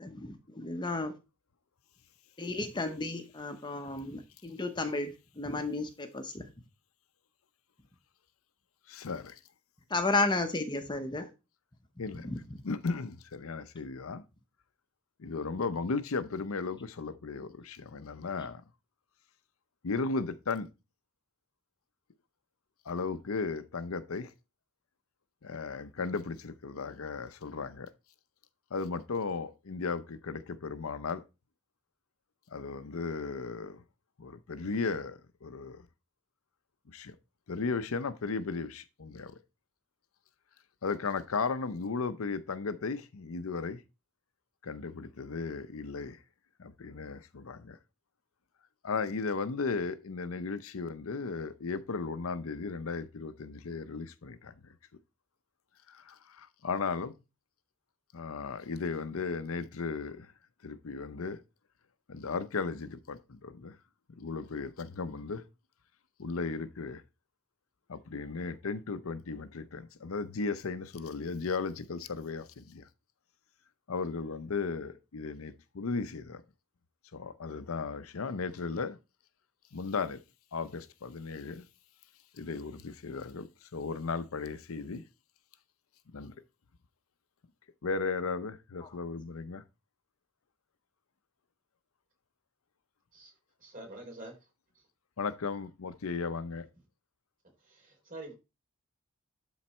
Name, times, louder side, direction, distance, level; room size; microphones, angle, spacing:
voice 1, 0.0-1.1 2.4-6.5 9.9-11.3 12.3-12.4, left 3 dB, 20° left, 0.9 m, -33 dB
voice 2, 8.9-9.4 12.0-12.4 12.6-14.2 15.2-18.6 19.8-20.7 22.9-24.3 25.4-27.9 28.7-31.2 32.5-33.8 34.2-35.9 36.9-37.2 37.5-39.4 40.8-43.8 44.6-46.2 46.6-47.8 48.8-54.5 55.9-57.1 58.1-60.3 60.6-61.4 62.1-63.8 64.2-65.4 66.2-67.0 67.9-72.9 73.9-76.4 77.1-79.0 79.7-80.2 80.5-81.7 82.3-85.0 86.1-86.3 87.8-89.6 95.2-96.7, left 4 dB, 80° left, 0.7 m, -36 dB
voice 3, 93.6-94.3 97.7-98.3, right 1 dB, 40° right, 4.1 m, -46 dB
12.0 x 4.0 x 4.3 m
head